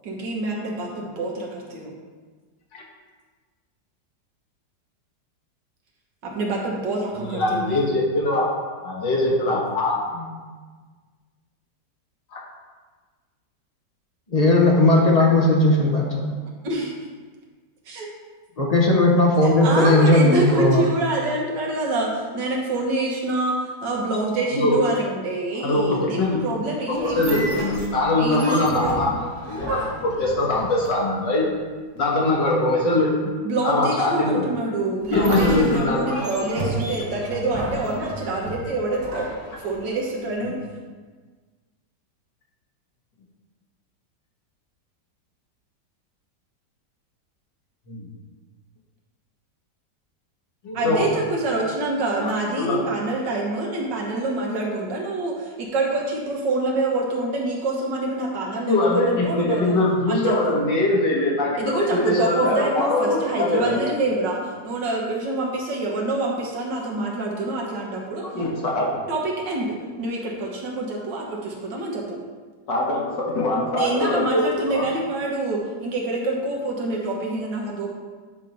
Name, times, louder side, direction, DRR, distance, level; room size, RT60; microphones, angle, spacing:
voice 1, 0.0-1.9 6.2-7.9 16.6-16.9 17.9-18.1 19.4-27.5 28.2-29.0 33.4-39.3 39.6-40.6 50.7-59.8 60.1-60.6 61.6-68.3 69.1-72.2 73.7-77.9, right 2 dB, 80° right, -1 dB, 1.9 m, -26 dB
voice 2, 7.3-8.5 8.8-10.0 12.3-12.4 24.5-24.8 25.6-26.4 26.9-29.2 29.4-31.5 32.0-33.3 33.6-34.4 35.1-36.2 40.4-40.5 47.9-48.1 50.6-51.1 52.2-52.3 52.6-52.8 58.6-63.7 68.3-68.9 72.7-74.9, left 2 dB, 85° left, -4 dB, 2.1 m, -22 dB
voice 3, 14.3-16.3 18.6-20.9, left 2 dB, 30° left, -2 dB, 0.8 m, -17 dB
sound 1, 27.0-31.3 35.0-40.1, right 2 dB, 65° right, 1.8 m, -31 dB
8.9 x 3.0 x 5.3 m, 1.4 s
omnidirectional pair, 1.9 m